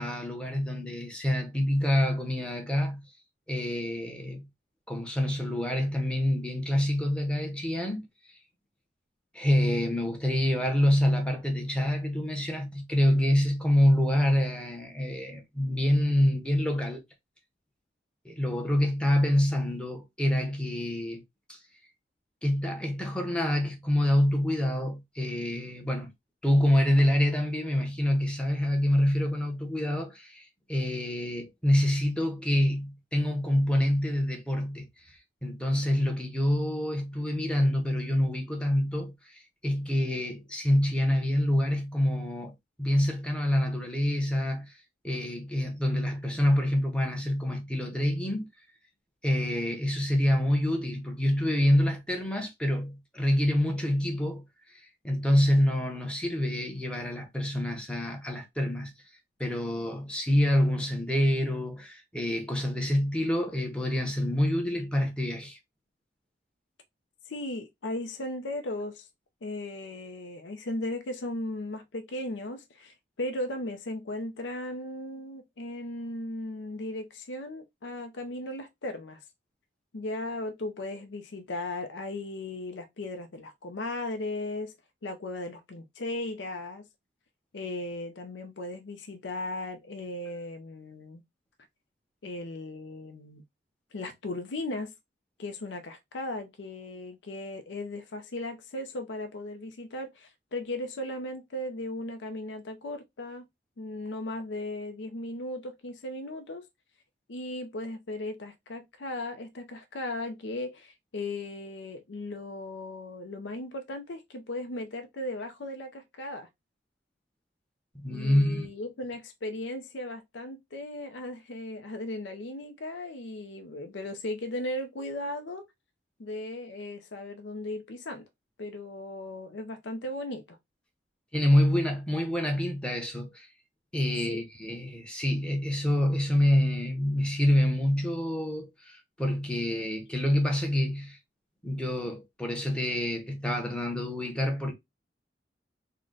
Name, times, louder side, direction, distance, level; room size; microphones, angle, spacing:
voice 1, 0.0-3.0 3.5-4.5 4.9-8.0 9.3-17.0 18.2-21.2 21.5-21.6 22.4-26.1 26.4-34.9 35.4-42.5 42.8-44.7 45.0-48.5 49.2-54.4 55.0-58.9 59.4-65.6 117.9-118.7 131.3-133.5 133.9-141.2 141.6-144.7, left 1 dB, 5° left, 0.8 m, -26 dB
voice 2, 67.3-69.1 69.4-79.2 79.9-84.7 85.0-86.8 87.5-91.2 92.2-93.4 93.9-94.9 95.4-103.5 103.8-106.6 107.3-116.5 118.1-125.7 126.2-128.2 128.6-130.6 134.3-134.4, left 1 dB, 80° left, 0.6 m, -37 dB
3.8 x 2.2 x 3.7 m
head